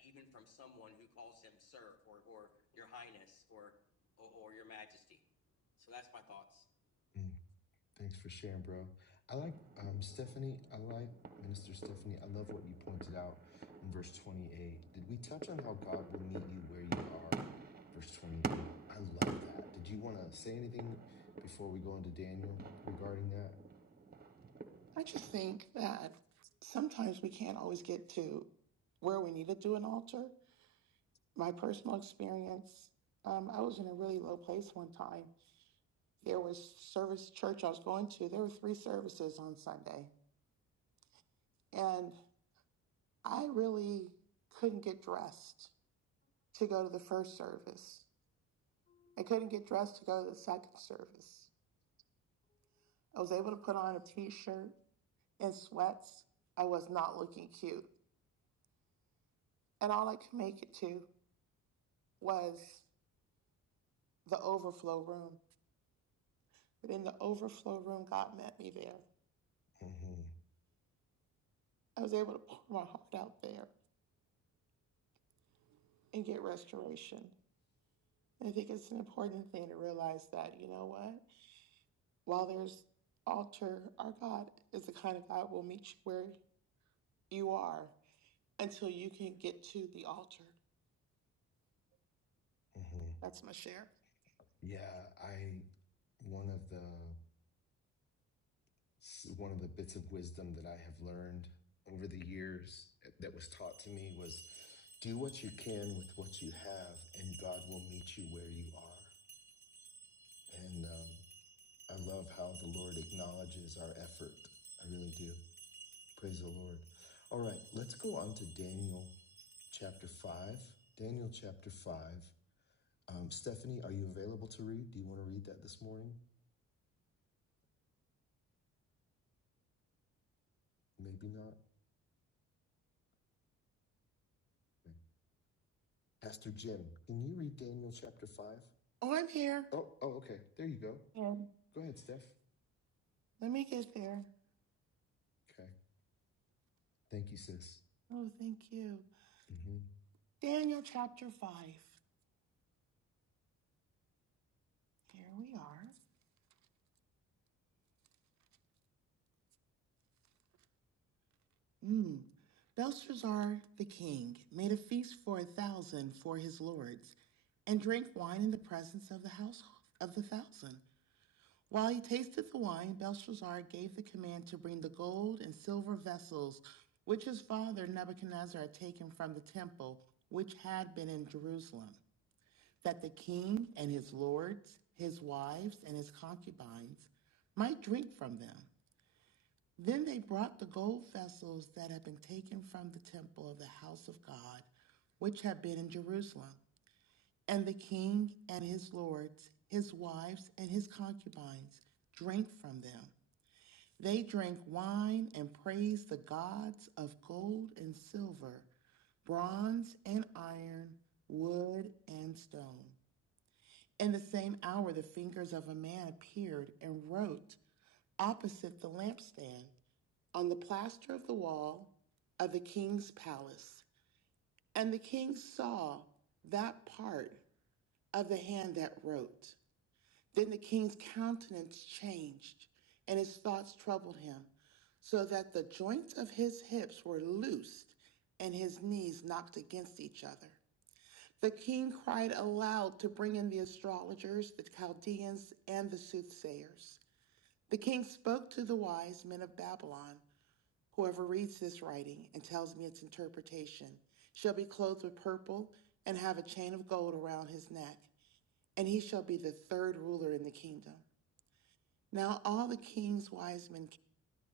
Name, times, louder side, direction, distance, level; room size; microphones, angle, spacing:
voice 1, 0.0-3.7 4.2-5.2 5.8-6.7, left 5 dB, 55° left, 1.7 m, -56 dB
voice 2, 8.0-11.1 11.4-17.4 17.9-23.6 48.9-49.2 69.7-70.3 92.7-93.2 94.6-95.6 96.2-97.2 99.0-101.5 101.9-109.1 110.5-111.2 111.9-114.3 114.8-115.4 116.2-119.1 119.7-122.3 123.1-126.2 131.0-131.6 134.8-135.0 136.2-138.7 139.7-141.0 141.7-142.3 145.5-145.7 147.1-147.8 149.5-149.9, left 6 dB, 35° left, 1.0 m, -46 dB
sound 1, 9.4-25.6, right 4 dB, 30° right, 1.3 m, -48 dB
voice 3, 25.0-26.2 26.6-28.5 29.0-30.3 31.4-32.9 33.2-35.3 36.2-40.1 41.7-42.2 43.2-44.1 44.5-45.7 46.5-48.0 49.2-51.5 53.1-54.7 55.4-56.2 56.6-57.8 59.8-61.0 62.2-62.8 64.3-65.4 66.8-69.0 72.0-73.7 76.1-77.3 78.4-81.7 82.3-82.8 83.3-86.4 87.3-87.9 88.6-90.5 93.2-93.9 139.0-139.7 141.2-141.5 143.4-144.3 148.1-149.0 150.4-151.8 155.1-155.9 161.8-162.3 162.8-167.1 167.7-170.8 171.7-180.0 180.3-182.0 182.8-187.0 187.6-188.7 189.8-194.6 195.2-196.6 197.5-201.7 202.2-203.1 203.6-208.6 209.3-211.0 211.3-212.9 213.7-217.4 218.2-219.7 220.3-221.9 222.4-223.8 224.7-226.1 226.4-227.4 228.1-229.5 230.3-232.5 233.1-234.5 235.0-237.8 238.4-240.5 241.0-247.0 247.7-250.2 251.0-255.7 256.1-258.0 258.8-261.0 262.1-264.0, right 12 dB, 65° right, 0.6 m, -40 dB
sound 2, 103.5-120.9, right 4 dB, 10° right, 1.8 m, -56 dB
13.5 x 12.5 x 2.5 m
cardioid pair, 90°, 30 cm